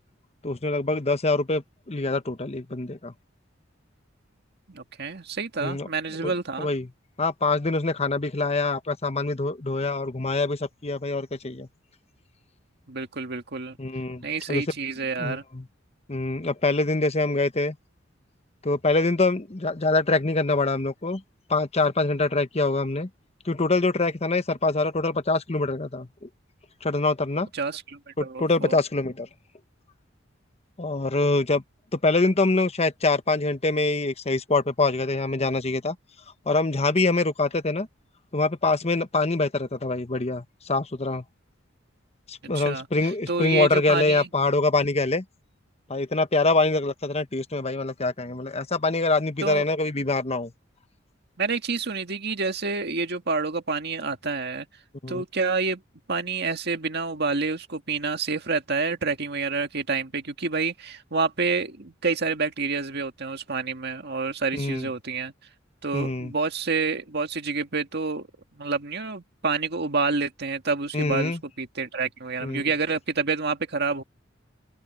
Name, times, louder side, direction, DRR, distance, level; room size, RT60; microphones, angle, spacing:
voice 1, 0.4-3.1 5.6-5.9 6.2-6.3 6.6-6.9 7.2-11.7 13.8-14.6 15.2-15.7 16.1-17.8 18.6-21.2 21.5-23.1 23.4-26.3 26.8-27.5 28.2-29.3 30.8-31.6 31.9-36.0 36.5-37.9 38.3-41.2 42.3-45.2 45.9-50.5 55.0-55.2 64.5-64.9 65.9-66.3 70.9-71.4 72.4-72.7, left 3 dB, 30° left, 1.1 m, -24 dB
voice 2, 4.7-6.7 12.9-13.8 14.2-15.4 27.5-28.8 42.4-42.9 43.3-44.3 49.4-49.6 51.4-54.7 55.1-55.8 56.1-65.3 65.8-68.3 68.6-74.0, right 4 dB, 55° right, 1.9 m, -28 dB
open air
head